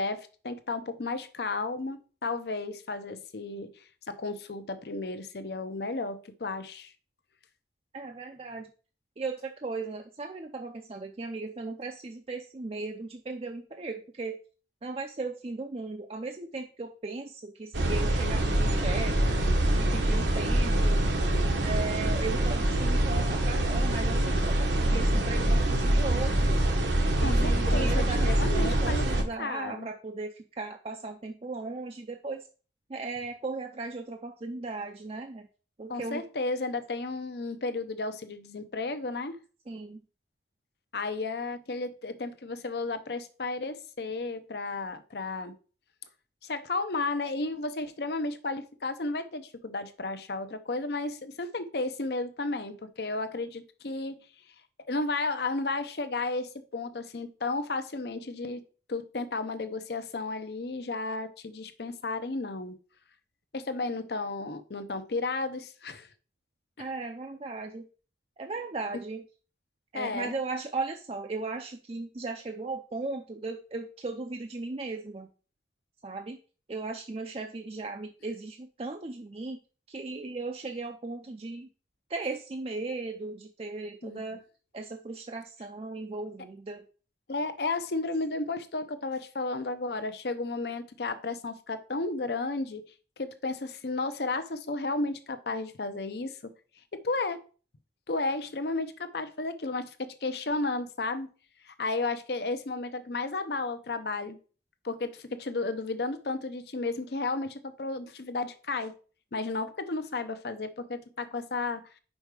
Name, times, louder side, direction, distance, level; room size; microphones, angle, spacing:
voice 1, 0.0-6.9 27.2-29.1 29.4-29.9 35.9-39.4 40.9-45.5 46.4-54.2 54.9-58.6 58.9-62.8 63.5-66.1 66.8-66.9 69.9-70.4 84.0-84.2 87.3-92.8 93.2-96.5 96.9-97.4 98.1-101.3 101.6-104.4 104.8-108.9 109.3-111.8, left 3 dB, 65° left, 0.7 m, -33 dB
voice 2, 7.9-8.7 9.2-14.4 14.8-19.4 19.8-21.0 21.6-26.7 27.2-30.3 30.6-32.4 32.9-35.5 35.8-36.2 39.7-40.0 66.8-67.9 68.4-69.2 69.9-75.3 76.0-76.4 76.7-79.6 79.9-81.7 82.1-84.4 84.7-86.8, right 3 dB, 35° right, 0.4 m, -37 dB
sound 1, 17.7-29.2, right 1 dB, 85° right, 1.2 m, -25 dB
5.3 x 4.5 x 4.8 m
head